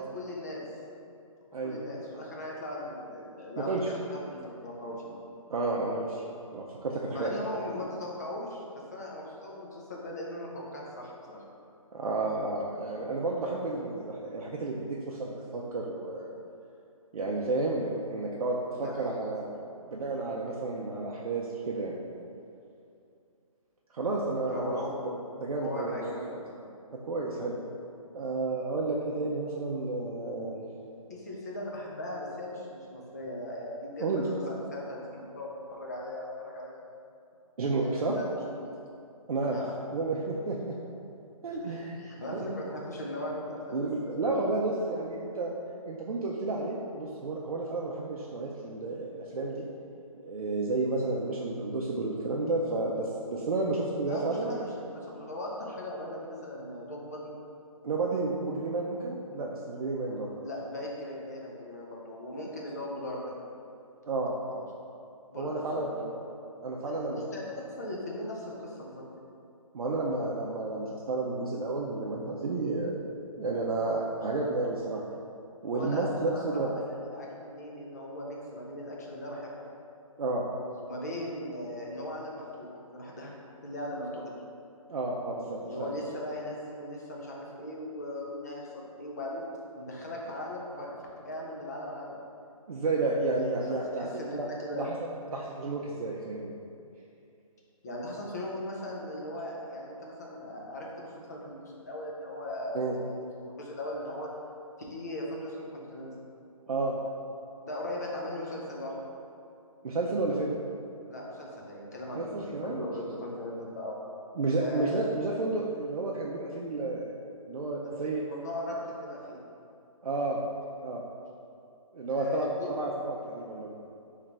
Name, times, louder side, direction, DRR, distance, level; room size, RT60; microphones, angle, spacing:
voice 1, 0.1-0.6 1.6-5.2 7.1-11.4 18.7-19.2 24.4-25.0 25.6-26.7 31.1-36.8 37.8-38.7 39.4-39.7 41.5-44.3 54.0-57.3 60.1-63.3 65.3-66.2 66.8-69.0 75.7-79.7 80.8-83.3 83.6-84.4 85.6-89.4 89.7-92.2 93.3-94.9 97.8-102.8 103.0-104.3 104.9-106.1 107.6-108.9 111.1-114.0 114.6-114.9 117.8-119.4 122.1-122.7, left 1 dB, 30° left, -3 dB, 0.5 m, -39 dB
voice 2, 3.6-3.9 5.5-6.2 6.5-7.3 11.9-16.3 17.1-19.4 19.8-22.0 23.9-24.8 25.4-26.2 27.1-27.6 28.1-30.6 34.0-34.3 37.6-38.2 39.3-39.6 39.9-40.8 41.4-42.0 42.3-42.4 43.7-45.5 45.8-49.7 50.2-54.6 57.8-60.3 64.1-64.6 65.3-65.9 66.6-67.2 69.7-72.9 73.4-75.0 75.6-76.7 80.2-80.4 84.9-85.9 92.7-94.5 94.8-94.9 95.3-96.5 102.7-103.0 106.7-107.0 109.8-110.5 112.1-112.8 114.4-117.1 117.5-118.3 120.0-120.4 120.8-121.0 121.9-123.7, right 3 dB, 85° right, -3 dB, 0.5 m, -31 dB
3.7 x 3.2 x 3.3 m, 2.6 s
hypercardioid pair, 170°, 18 cm